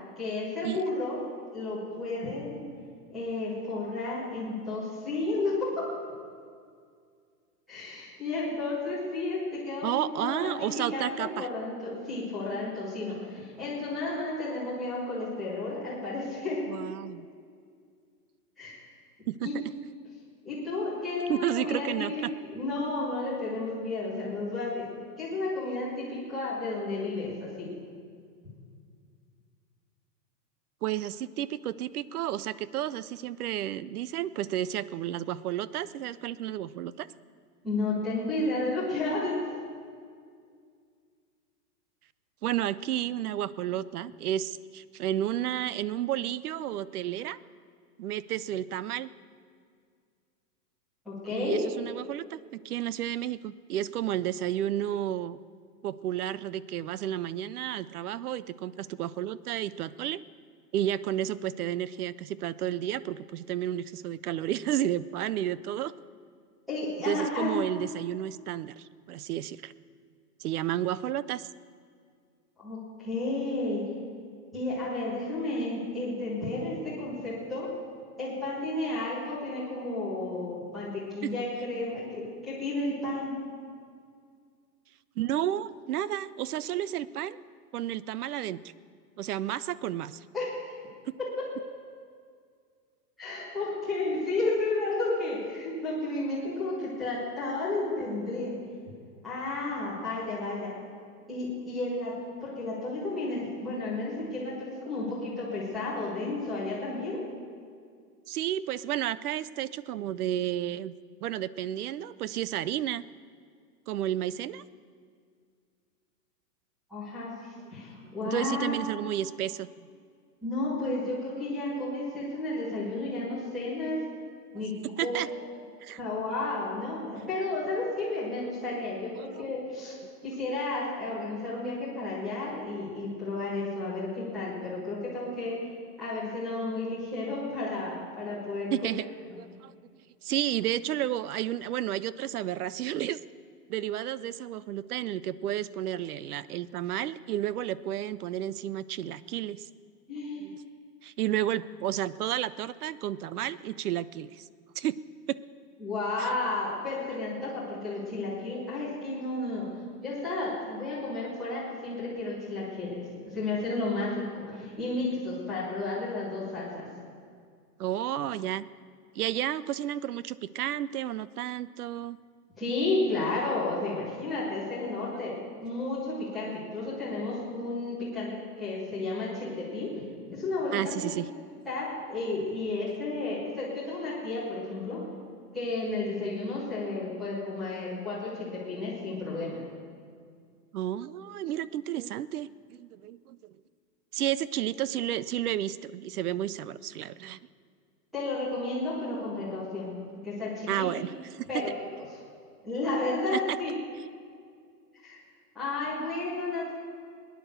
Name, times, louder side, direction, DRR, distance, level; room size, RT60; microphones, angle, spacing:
voice 1, 0.2-1.2 1.5-2.6 3.1-5.8 7.7-16.6 18.6-18.8 19.4-19.5 20.4-22.2 22.5-24.9 25.2-27.7 37.6-39.4 51.0-51.6 66.7-67.6 72.6-73.8 74.5-77.7 78.2-83.3 90.3-90.5 93.2-98.5 99.2-100.7 101.3-102.1 102.4-107.2 116.9-118.8 120.4-124.0 124.5-125.3 126.0-129.9 130.2-135.6 136.0-139.0 150.1-150.4 155.8-159.7 160.0-163.0 163.3-166.9 172.6-175.3 175.6-179.9 180.3-181.1 181.6-185.0 185.5-189.6 198.1-199.9 200.2-200.9 201.5-201.7 202.6-203.7 205.0-205.2 205.5-206.7, left 2 dB, ahead, -14 dB, 0.4 m, -32 dB
voice 2, 9.8-11.5 16.7-17.3 19.3-19.5 21.3-22.3 30.8-37.1 42.4-47.4 48.0-49.1 51.3-55.4 55.8-60.2 60.7-65.9 67.0-69.7 70.4-71.5 81.2-81.4 85.2-87.4 87.7-88.6 89.2-90.2 91.1-91.2 108.3-110.9 111.2-113.0 113.9-114.6 118.2-119.9 124.5-124.6 125.0-125.3 125.8-126.0 129.3-129.4 138.7-139.1 139.4-139.7 140.2-143.2 143.7-149.7 150.4-150.6 151.0-154.5 154.8-155.0 155.3-155.4 156.2-156.3 167.8-168.7 169.1-172.2 176.5-176.9 180.7-181.2 190.7-193.6 194.1-197.4 200.7-201.5 203.3-203.6, right 12 dB, 65° right, 18 dB, 0.6 m, -32 dB
19.5 x 10.5 x 6.6 m, 2.2 s
supercardioid pair, 175°, 48 cm